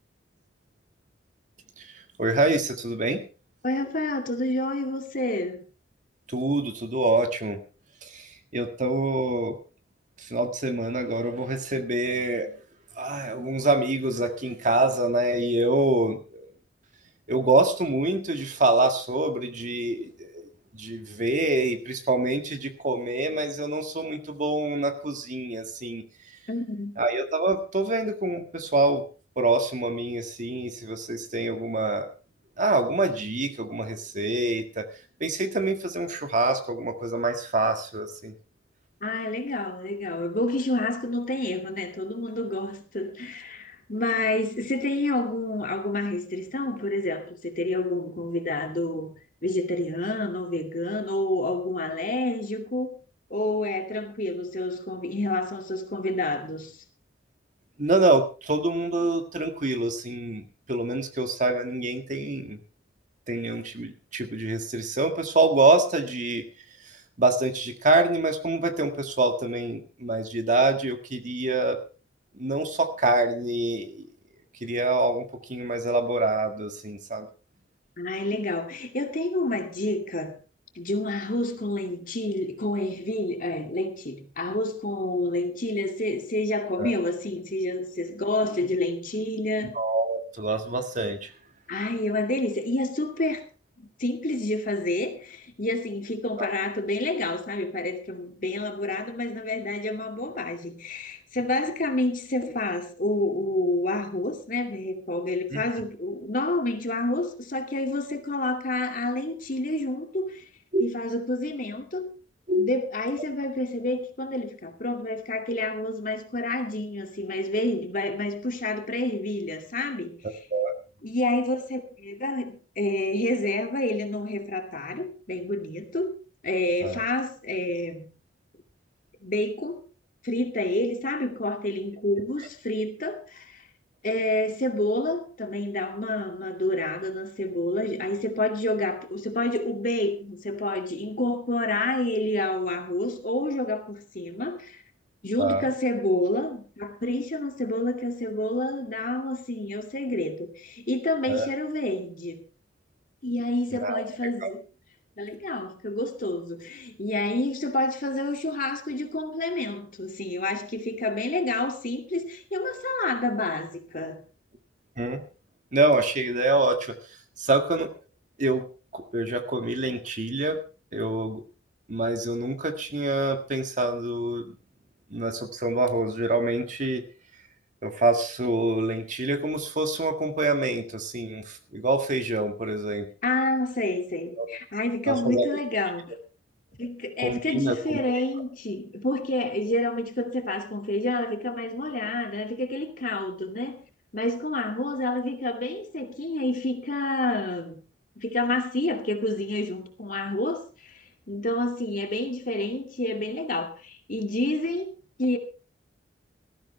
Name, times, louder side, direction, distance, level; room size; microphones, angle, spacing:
voice 1, 2.2-3.2 6.3-7.6 8.0-9.6 10.2-12.5 13.0-16.5 17.3-26.0 27.0-29.0 29.4-32.1 32.6-34.9 35.2-38.3 57.8-62.6 63.3-66.4 66.9-71.8 72.3-74.1 74.6-77.3 86.8-86.9 89.7-91.3 96.4-96.5 105.5-105.6 110.7-110.8 112.5-112.7 120.2-120.7 126.8-127.0 145.4-145.6 151.3-151.5 153.7-154.0 154.4-154.5 165.0-165.2 165.7-166.9 167.4-167.9 168.4-168.6 168.9-170.6 170.9-171.4 171.9-174.6 175.1-177.0 177.8-183.1 184.4-184.5 185.1-185.5 187.2-188.2, right 2 dB, 45° right, 1.8 m, -25 dB
voice 2, 3.6-5.6 26.5-27.0 39.0-53.0 53.3-56.8 78.0-80.4 80.8-89.8 91.7-93.4 93.8-110.4 110.8-112.1 112.6-120.2 121.0-126.2 126.4-128.1 129.2-129.8 130.2-133.6 134.0-144.8 145.2-152.4 153.2-154.6 155.2-164.2 183.2-186.1 186.8-193.8 194.1-197.8 198.2-204.9 205.2-205.4, left 2 dB, 45° left, 2.4 m, -29 dB
18.5 x 14.0 x 3.3 m
head